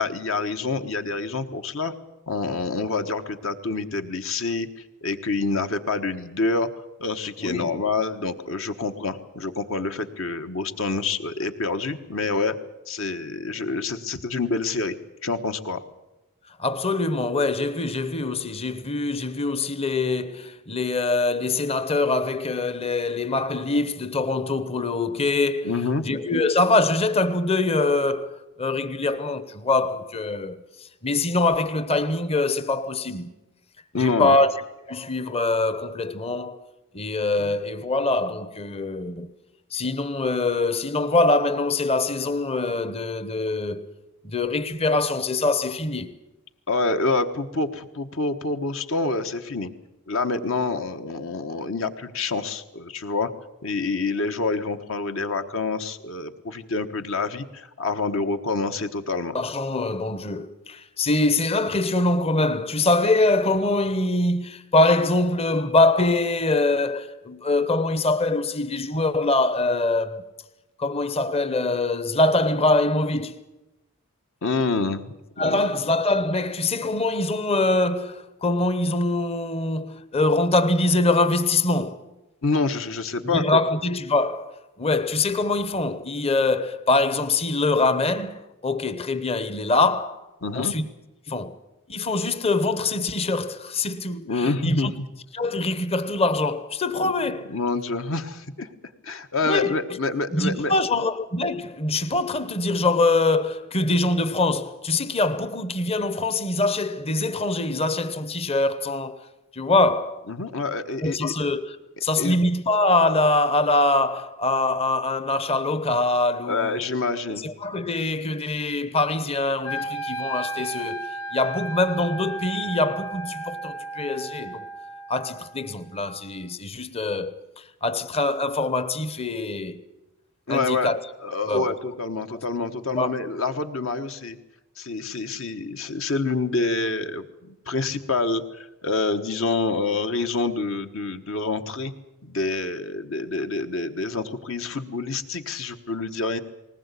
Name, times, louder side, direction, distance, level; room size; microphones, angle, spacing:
voice 1, 0.0-1.9 2.3-4.7 5.0-6.7 7.0-12.6 12.9-14.9 15.2-15.8 25.6-26.0 33.9-34.4 37.4-37.6 46.7-49.7 50.1-53.3 53.6-59.3 74.4-75.1 75.4-75.7 82.4-83.6 90.4-90.7 94.2-95.1 97.0-97.1 97.5-98.7 99.0-100.7 110.3-111.3 112.2-112.3 116.5-117.4 130.5-130.9 131.2-134.4 134.8-141.9 142.2-146.4, left 3 dB, 60° left, 1.3 m, -27 dB
voice 2, 7.4-7.8 16.6-25.7 26.0-33.3 33.9-34.5 34.9-36.7 36.9-39.3 39.7-43.9 44.2-46.1 59.3-70.2 70.8-73.4 75.4-82.0 83.2-90.2 90.6-90.9 91.3-91.5 91.9-94.9 95.3-97.5 99.4-99.7 100.3-109.2 109.5-110.2 111.0-111.8 112.0-116.8 117.4-124.7 125.1-129.8 130.5-131.0 131.5-131.7 132.3-132.4 132.9-133.1, left 2 dB, 25° left, 0.9 m, -24 dB
Wind instrument woodwind instrument, 119.6-125.7, right 1 dB, 80° left, 4.7 m, -34 dB
20.0 x 19.5 x 8.3 m
head